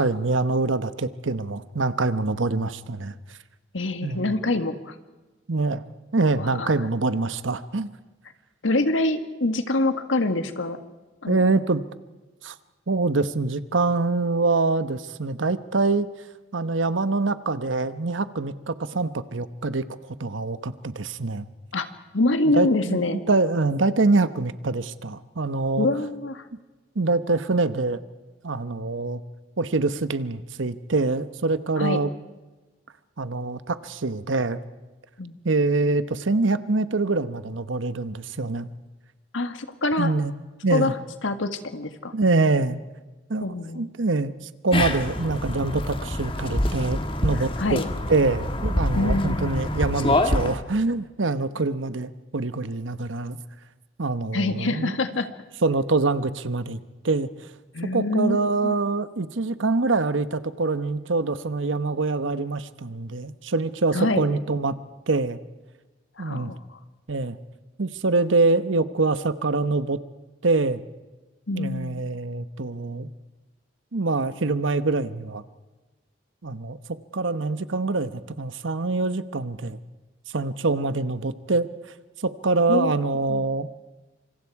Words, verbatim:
はい、宮之浦岳っていうのも何回も登りましたね。えー、何え回も。えねええ何回もわあ、登りました。どれぐらい時間はかかるんですか？あの、えっと、そうですね、時間はですね、大体、あの、山の中でにはくみっかかかさんぱくよっかで行くことが多かったですね。あ、泊まりなだい、んですね。だい、うん大体にはくみっかでした。あうの、わ大体船で、あの、お昼過ぎに着いて、それかー、はら、い。あの、タクシーで、うん。えっと、せんにひゃくメートルぐらいまで登れるんですよね。あ、そこから、ね、そこがスタート地点ですか？ええ、で、そこまでなんかジャンボタクシー借りて登っていっはい。て、あの、本当うん。に山道をあの車でゴリゴリ言いながら、あはい。の、その登山口まで行って、うそこかん。らいちじかんぐらい歩いたところにちょうどその山小屋がありましたんで、初日はそこにはい。泊まって、うん。あええ。それで翌朝から登って、ー、うん。えっと、まあ、昼前ぐらいには、あの、そこから何時間ぐらいだったかな、さん、よじかんで山頂まで登って、そこから、あおー、の、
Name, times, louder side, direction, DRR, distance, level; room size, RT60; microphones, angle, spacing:
voice 1, 0.0-3.1 4.0-4.3 5.5-5.8 6.1-7.9 11.3-11.8 12.4-12.5 12.9-16.1 16.5-21.4 22.5-23.0 23.3-25.9 26.9-28.0 28.4-29.2 29.6-32.1 33.2-34.6 35.4-38.7 40.0-40.9 42.1-42.8 43.3-44.3 44.6-47.8 48.1-53.4 54.0-54.9 55.6-57.3 57.9-64.7 65.1-65.4 66.2-66.5 67.1-67.4 67.8-70.0 70.4-70.8 71.5-73.1 73.9-75.4 76.4-76.8 77.1-79.8 80.3-81.7 82.2-83.7, right 3 dB, 85° right, 13 dB, 1.0 m, -25 dB
voice 2, 3.7-4.9 6.4-6.8 8.6-10.8 11.2-11.4 21.7-21.9 22.1-23.2 25.8-26.5 31.8-32.0 35.2-35.4 39.3-40.1 40.7-40.9 41.2-42.1 43.4-43.9 47.6-47.9 48.9-49.5 54.3-55.3 57.7-58.7 63.9-64.3 66.2-66.8 71.5-72.0 82.7-82.9 83.3-83.4, left 2 dB, 90° left, 8 dB, 1.7 m, -25 dB
sound 1, 44.7-50.5, left 1 dB, 25° left, 1.5 m, -26 dB
27.0 x 26.0 x 4.8 m, 1.2 s
head